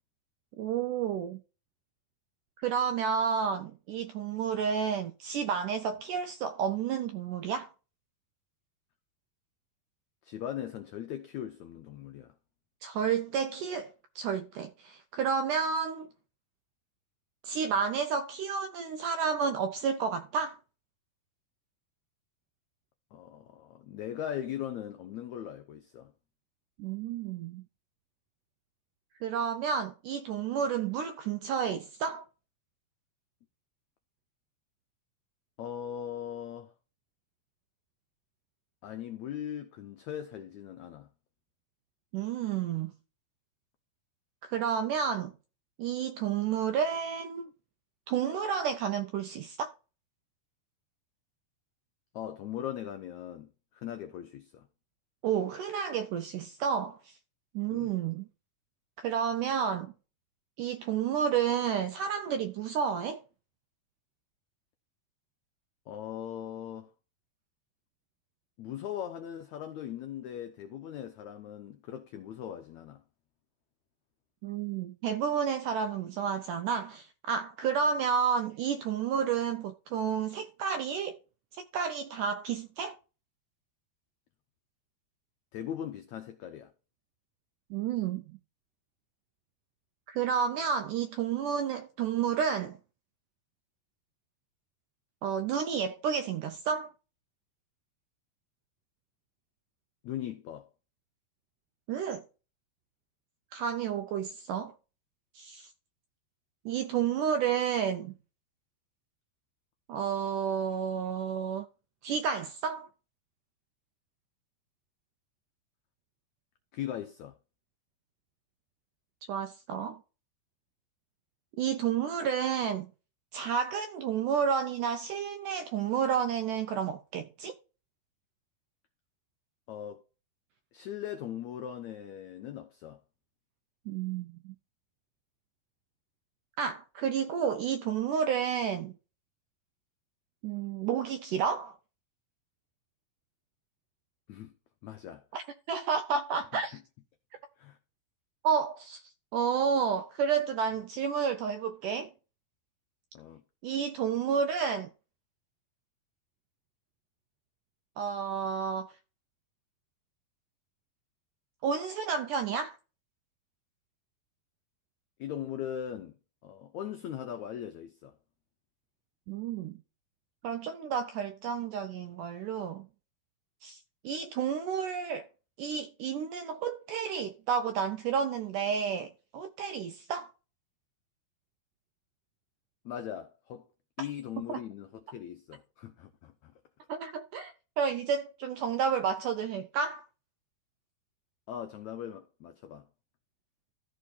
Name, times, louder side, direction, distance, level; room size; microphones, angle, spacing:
voice 1, 0.6-1.4 2.6-7.7 12.8-16.1 17.4-20.6 26.8-27.6 29.2-32.2 42.1-42.9 44.4-45.3 45.8-47.5 48.1-49.7 55.2-57.1 57.6-58.3 59.0-59.9 60.6-63.2 74.4-81.2 81.7-83.0 87.7-88.2 90.1-92.8 95.2-96.9 101.9-102.2 103.5-104.7 105.4-105.7 106.7-108.1 109.9-111.7 112.0-112.9 119.3-120.0 121.6-122.9 123.3-127.6 133.9-134.6 136.6-138.9 140.4-141.8 145.3-145.4 145.7-146.8 148.4-149.0 149.3-152.1 153.6-154.9 158.0-158.9 161.6-162.8 169.3-169.8 170.4-172.9 173.6-175.3 175.6-180.3 186.9-190.0, right 7 dB, 80° right, 1.9 m, -31 dB
voice 2, 10.2-12.3 23.1-26.1 35.6-36.7 38.8-41.1 52.1-54.7 57.7-57.9 65.9-66.9 68.6-73.0 85.5-86.7 100.0-100.7 116.7-117.4 129.7-130.0 130.7-133.0 144.3-144.5 144.8-145.2 146.7-146.8 147.6-147.8 153.1-153.4 165.2-166.2 166.4-168.2 182.9-183.7 184.0-186.5 191.5-192.8, left 10 dB, 85° left, 1.6 m, -39 dB
13.5 x 5.2 x 4.1 m
omnidirectional pair, 4.3 m